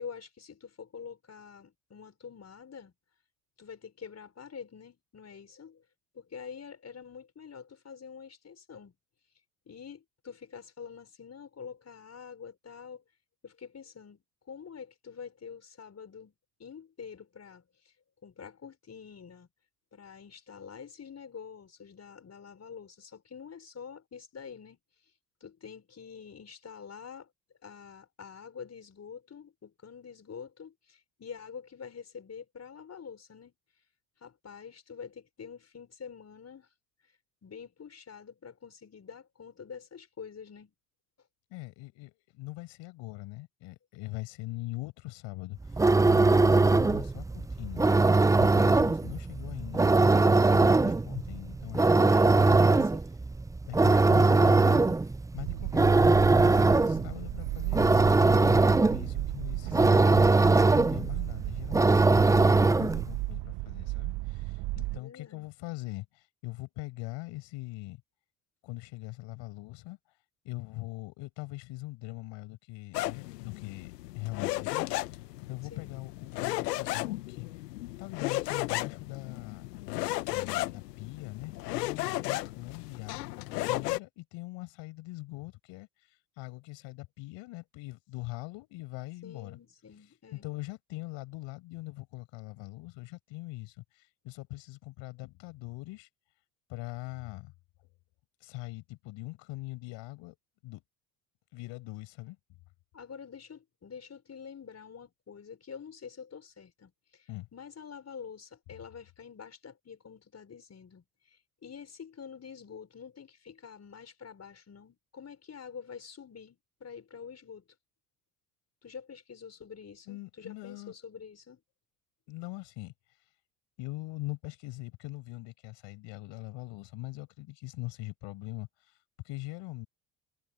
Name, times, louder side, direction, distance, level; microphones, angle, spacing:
voice 1, 0.0-2.9 3.6-5.8 6.1-8.9 9.7-13.0 13.4-16.3 16.6-17.9 18.2-19.5 19.9-24.8 25.4-27.3 27.6-33.5 34.2-36.7 37.4-40.7 51.9-53.0 64.9-65.5 75.7-75.9 82.1-82.4 89.2-90.4 102.9-117.6 118.8-121.6, left 6 dB, 35° left, 5.2 m, -46 dB
voice 2, 41.5-47.9 48.4-52.9 53.6-54.9 55.3-68.0 68.6-70.0 70.4-74.9 75.1-77.5 78.0-79.7 80.3-89.6 90.3-96.1 96.7-97.5 98.4-100.3 100.6-100.8 101.5-102.4 107.3-107.5 120.1-120.9 122.3-122.9 123.8-128.7 129.2-129.9, left 20 dB, 65° left, 6.0 m, -42 dB
sound 1, 45.6-63.1, right 3 dB, 5° right, 0.5 m, -22 dB
sound 2, 55.4-65.0, right 21 dB, 55° right, 0.8 m, -35 dB
sound 3, 72.9-84.0, left 18 dB, 80° left, 1.0 m, -34 dB
hypercardioid pair, 70°, 47 cm